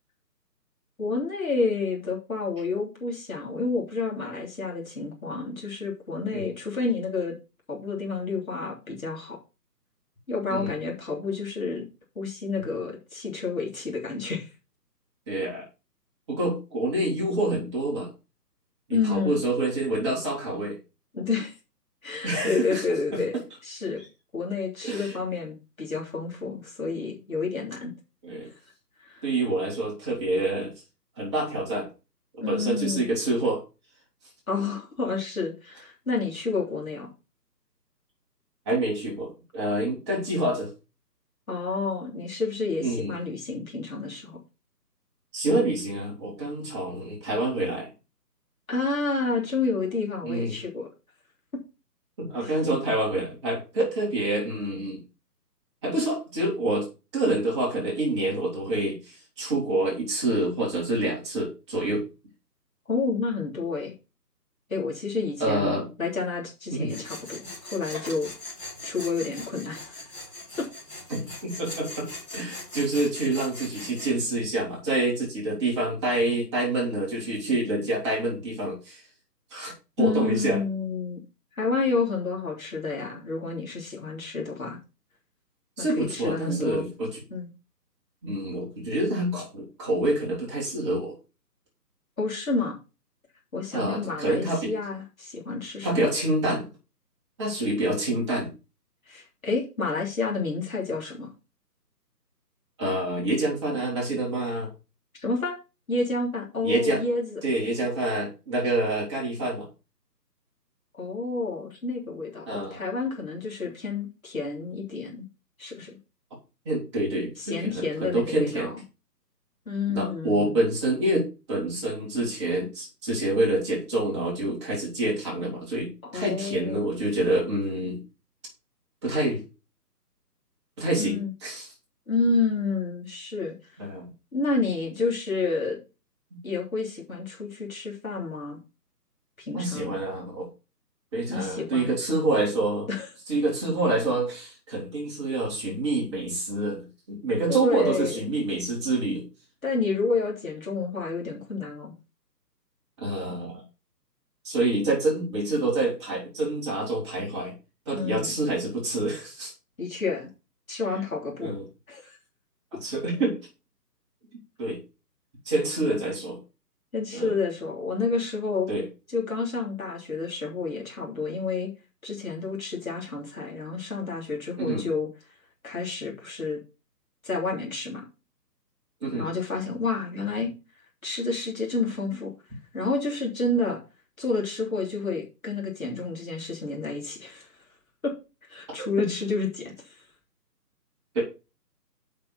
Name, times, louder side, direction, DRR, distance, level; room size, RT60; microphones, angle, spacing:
voice 1, 1.0-7.3 7.7-9.4 10.3-11.9 12.1-14.5 18.9-19.4 21.1-21.5 22.0-23.3 23.6-24.0 24.3-27.9 29.0-29.2 32.4-33.1 34.5-37.1 41.5-44.4 48.7-50.9 52.4-52.6 62.9-63.9 64.7-68.3 68.8-70.1 70.6-70.7 80.0-81.2 81.6-84.8 85.8-86.9 87.3-87.5 92.2-92.8 93.5-95.9 99.1-101.3 105.2-105.6 105.9-107.4 111.0-115.2 115.6-116.0 117.5-118.7 119.6-120.5 126.0-126.9 131.0-131.3 132.1-133.5 134.3-135.8 136.4-138.6 139.5-139.9 141.3-141.9 142.9-143.1 147.5-148.2 149.6-151.9 157.9-158.3 159.8-160.3 160.7-161.5 161.9-162.2 166.9-168.7 169.1-171.7 172.0-175.1 175.6-176.6 177.2-178.0 179.2-180.5 181.0-182.3 182.7-183.8 184.2-187.5 188.0-188.1 188.5-190.0, left 4 dB, 55° left, -1 dB, 3.3 m, -29 dB
voice 2, 15.3-15.6 16.3-18.1 18.9-20.8 22.2-22.8 23.1-23.2 24.8-25.1 28.2-28.5 29.2-30.7 31.2-31.9 32.5-33.6 38.7-40.7 42.8-43.2 45.3-47.9 50.2-50.6 52.2-55.0 55.8-56.9 57.1-62.1 65.4-65.9 66.7-67.0 71.1-72.1 72.3-79.0 79.5-79.7 80.0-80.6 85.8-87.2 88.2-91.1 93.7-94.7 95.8-96.7 97.4-98.5 102.8-104.7 106.6-107.0 107.4-109.7 112.5-112.8 116.7-118.7 119.9-128.0 129.0-129.4 130.8-131.7 133.8-134.1 136.3-136.4 139.5-140.5 141.1-142.9 143.3-149.3 153.0-153.6 154.4-157.5 157.9-159.5 161.4-161.6 162.7-163.4 164.6-164.8 165.5-166.4 167.1-167.3 168.7-168.9 174.6-174.9 179.0-179.3 189.0-189.1 191.1-191.2, right 2 dB, 15° right, -4 dB, 2.2 m, -27 dB
Tools, 66.9-74.1, left 2 dB, 15° left, 2.8 m, -40 dB
5.6 x 5.5 x 6.4 m, 0.30 s
figure-of-eight pair, 145°, 49 cm